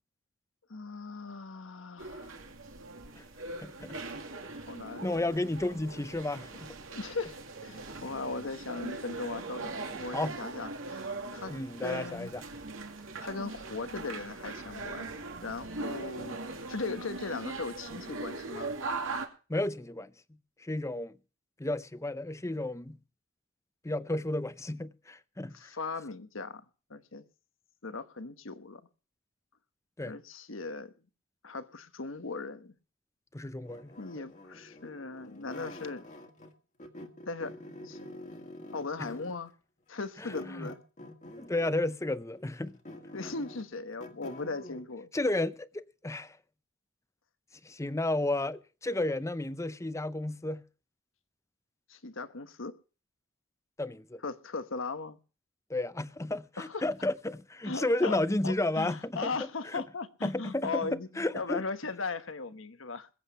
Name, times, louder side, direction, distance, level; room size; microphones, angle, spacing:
voice 1, 0.7-2.4 4.5-5.1 6.9-11.0 11.3-11.5 11.8-12.3 13.2-15.1 15.4-16.4 16.7-18.7 25.5-26.6 26.9-27.2 27.8-28.8 30.0-30.9 31.4-32.7 34.0-36.0 37.0-37.5 37.8-38.0 38.7-39.5 39.9-40.8 43.1-45.1 51.9-52.7 54.2-55.2 56.6-56.9 57.6-63.1, left 4 dB, 80° left, 1.3 m, -38 dB
sound 1, 2.0-19.3, right 3 dB, 85° right, 2.6 m, -40 dB
voice 2, 3.6-4.2 5.0-6.8 10.1-10.4 11.5-12.4 19.5-20.1 20.6-21.1 21.6-23.0 23.8-25.7 30.0-30.1 33.3-33.9 39.0-39.1 40.2-40.7 41.4-42.8 45.1-46.4 47.6-50.6 53.8-54.2 55.7-59.3 59.7-59.8 60.2-61.6, left 2 dB, 15° left, 0.7 m, -32 dB
sound 2, 33.6-36.5 36.8-39.5 40.3-41.9 42.3-44.8, left 1 dB, 40° left, 1.8 m, -47 dB
21.0 x 8.1 x 5.6 m
head